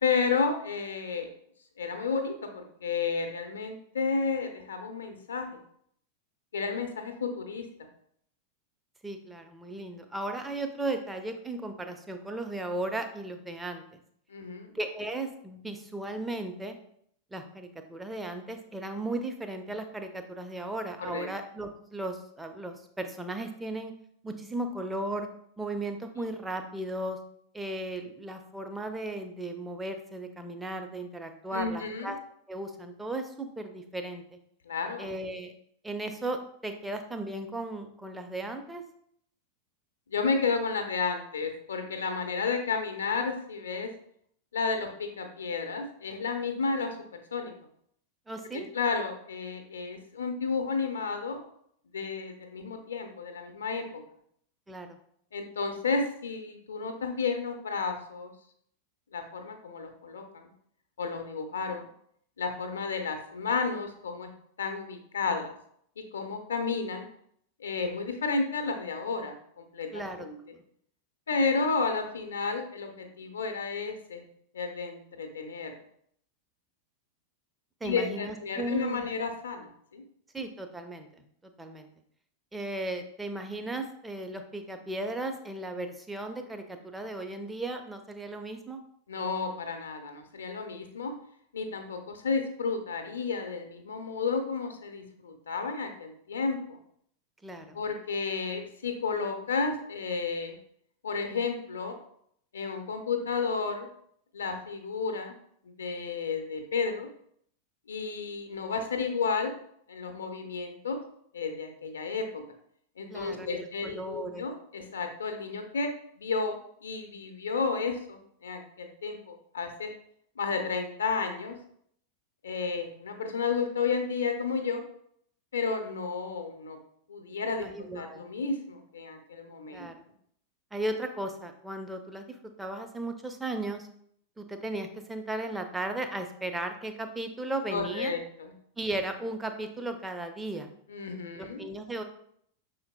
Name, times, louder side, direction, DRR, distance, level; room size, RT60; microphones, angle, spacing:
voice 1, 0.0-1.3 1.8-5.6 6.5-7.7 14.3-14.7 21.0-21.3 31.5-32.1 34.6-35.1 40.1-43.9 44.5-47.5 48.5-51.4 51.9-53.8 55.3-58.3 59.1-60.5 61.0-61.9 62.4-64.3 64.6-65.5 66.0-67.1 67.6-70.3 71.3-74.2 74.5-75.7 77.8-80.0 89.1-91.1 91.5-96.8 97.7-100.6 101.0-102.0 102.5-103.9 104.3-105.3 105.6-107.1 107.9-109.5 109.9-111.0 111.3-112.4 113.0-115.9 116.2-119.9 120.4-121.5 122.4-124.8 125.5-126.8 127.1-127.7 128.0-129.9 137.7-138.5 140.9-141.6, left 4 dB, 70° left, 5 dB, 0.7 m, -32 dB
voice 2, 9.0-14.0 14.7-16.8 17.3-23.9 24.2-25.3 25.6-27.2 27.5-32.2 32.5-34.2 35.0-35.5 35.8-38.8 48.3-48.7 54.7-55.0 69.9-70.3 70.5-70.6 77.8-79.1 80.3-81.9 82.5-88.8 97.4-97.8 113.1-114.5 127.6-128.2 129.7-130.0 130.7-133.9 134.4-138.2 138.8-140.7 141.3-142.0, right 1 dB, 10° right, 6 dB, 0.5 m, -36 dB
5.7 x 3.8 x 2.2 m, 0.67 s
figure-of-eight pair, 90°, 0 cm